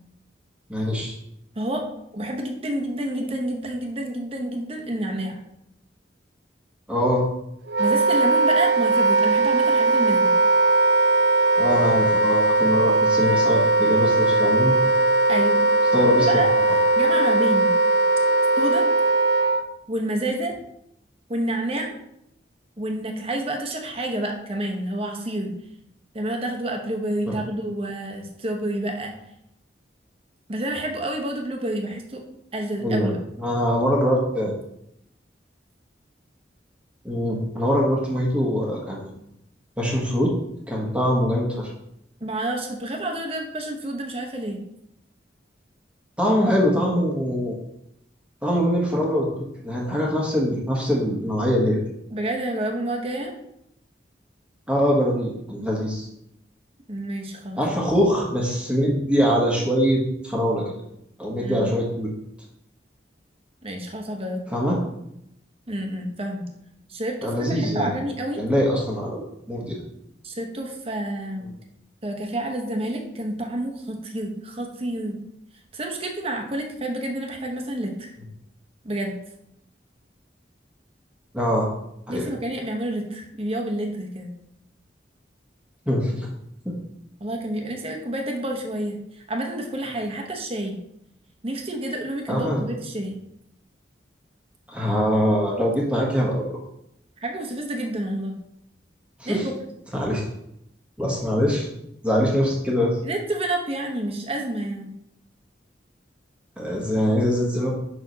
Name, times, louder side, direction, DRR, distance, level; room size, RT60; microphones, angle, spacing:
voice 1, 0.7-1.1 6.9-7.2 11.6-14.8 15.9-16.4 27.2-27.3 32.8-34.5 37.0-39.1 39.8-40.3 40.7-41.7 46.2-47.6 48.4-51.8 54.7-56.1 57.6-60.6 61.2-62.1 64.5-64.8 67.2-67.9 68.4-69.2 69.5-69.8 81.3-81.7 82.1-82.3 85.9-86.3 86.6-86.7 92.3-92.6 94.7-96.4 99.2-99.5 99.9-100.2 101.0-101.7 102.0-103.0 106.6-107.7, equal, 5° right, -4 dB, 1.2 m, -23 dB
voice 2, 1.6-1.9 2.1-5.4 7.8-10.3 15.3-15.7 16.1-16.5 17.0-17.7 18.5-18.9 19.9-20.5 21.3-22.0 22.8-25.5 26.1-29.1 30.5-32.2 32.5-33.2 42.2-44.6 52.1-53.3 56.9-57.6 61.3-61.7 63.6-64.4 65.7-66.5 66.9-68.4 70.2-71.5 72.0-75.2 75.7-78.1 78.8-79.2 82.1-84.3 87.2-90.8 91.4-93.2 97.2-98.4 99.2-99.5 103.0-104.9, right 1 dB, 30° right, 1 dB, 1.0 m, -29 dB
Wind instrument woodwind instrument, 7.7-19.6, right 2 dB, 70° right, 0.4 m, -19 dB
5.9 x 4.7 x 4.0 m, 0.78 s
head